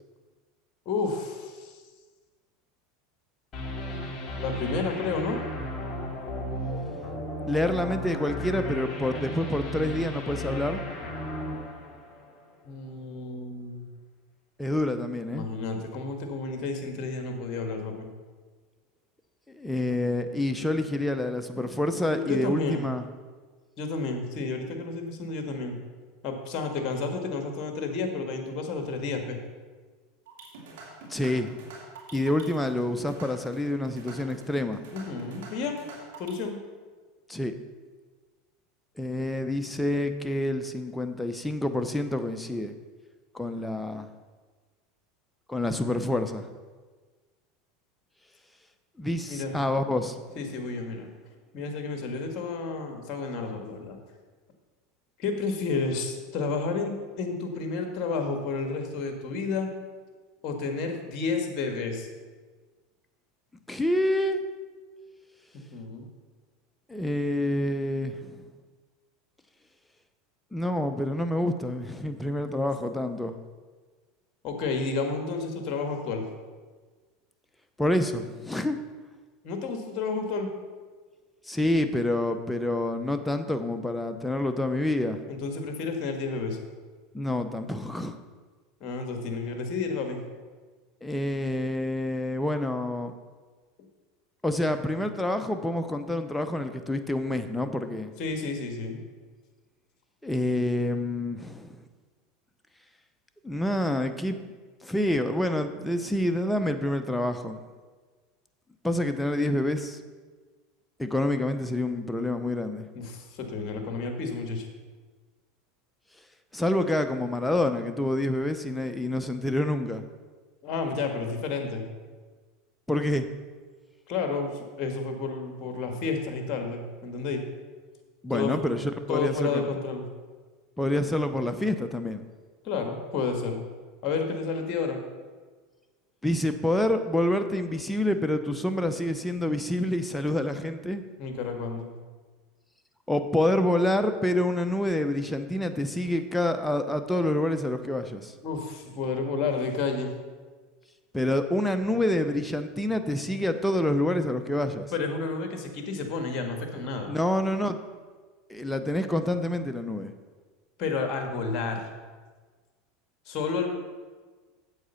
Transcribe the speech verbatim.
Uf. La primera creo, ¿no? Leer la mente de cualquiera, pero por, después por tres días no puedes hablar. Mm. Es dura también, ¿eh? Imagínate, ¿cómo te comunicáis si en tres días no podía hablar, Roque? Eh, y yo elegiría la de la superfuerza y de también. última... Yo también, sí, ahorita que lo estoy pensando yo también. O sea, te cansaste, te cansaste en tres días, pero estás en tu casa los tres días, ¿qué? Sí, y de última lo usás para salir de una situación extrema. Uh-huh. Y ya, solución. Sí. Eh, dice que el cincuenta y cinco por ciento coincide con la, con la superfuerza. Dice, mira, ah, vos vos. Sí, sí, voy yo, mira. Mira, hasta que me salió de todo, está buenardo, ¿verdad? ¿Qué prefieres? ¿Trabajar en, en tu primer trabajo por el resto de tu vida o tener diez bebés? ¿Qué? Uh-huh. Eh... No, pero no me gusta mi primer trabajo tanto. Ok, digamos entonces tu trabajo actual. Por eso. ¿No te gusta tu trabajo actual? Sí, pero, pero no tanto como para tenerlo toda mi vida. ¿Entonces prefieres tener diez bebés? No, tampoco. Ah, entonces tienes que decidir, papi. Eh, bueno, o sea, primer trabajo podemos contar un trabajo en el que estuviste un mes, ¿no? Porque... Sí, sí, sí, sí. Eh, nada, qué feo. Bueno, eh, sí, dame el primer trabajo. Pasa que tener diez bebés económicamente sería un problema muy grande. Uf, se te viene la economía al piso, muchacho. Salvo que haga como Maradona, que tuvo diez bebés y no, y no se enteró nunca. Ah, ya, pero es diferente. ¿Por qué? Claro, eso fue por, por las fiestas y tal, ¿entendéis? Bueno, todo, pero yo lo podría hacerlo. Podría hacerlo por las fiestas también. Claro, puede ser. A ver qué te sale a ti ahora. Dice, poder volverte invisible, pero tu sombra sigue siendo visible y saluda a la gente. Mi carajo. O poder volar, pero una nube de brillantina te sigue cada, a, a todos los lugares a los que vayas. Uf, poder volar de calle. Pero una nube de brillantina te sigue a todos los lugares a los que vayas. Pero es una nube que se quita y se pone ya, no afecta en nada. No, no, no. La tenés constantemente la nube. Pero al volar. Solo...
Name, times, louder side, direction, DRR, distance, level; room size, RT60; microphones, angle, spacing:
voice 1, 0.9-1.8 4.4-5.4 12.6-13.9 15.3-18.1 22.1-22.9 23.8-25.8 26.2-29.4 34.9-35.8 36.2-36.6 49.3-49.6 50.4-51.1 51.5-54.0 55.2-59.7 60.4-62.1 65.7-66.1 74.4-76.2 79.4-80.5 85.3-86.6 88.8-90.2 98.2-99.0 113.0-114.7 120.6-121.8 124.1-127.4 128.3-128.5 129.1-130.1 132.6-133.6 134.0-135.0 141.2-141.9 148.4-150.1 154.9-157.1 160.8-161.9 163.3-163.7, left 4 dB, 50° left, 4 dB, 1.8 m, -31 dB
sound 1, 3.5-12.6, left 1 dB, 30° left, 2.4 m, -35 dB
voice 2, 7.5-10.8 14.6-15.5 19.5-23.0 31.1-31.5 32.1-34.8 37.3-37.5 39.0-42.7 43.3-44.1 45.5-46.5 49.0-50.2 63.7-64.4 66.9-68.5 70.5-73.4 77.8-78.8 81.5-85.2 87.1-88.2 91.0-93.1 94.4-98.1 100.2-101.8 103.4-104.4 104.8-107.6 108.8-110.0 111.0-112.8 116.5-120.0 122.9-123.3 128.2-129.7 130.8-132.2 136.2-141.0 143.1-148.3 151.1-154.9 157.1-157.8 158.5-160.1, left 1 dB, 5° left, 7 dB, 0.8 m, -27 dB
sound 2, 30.3-36.5, right 3 dB, 80° right, 2.6 m, -45 dB
7.9 x 7.9 x 5.7 m, 1.4 s
supercardioid pair, 115°, 0 cm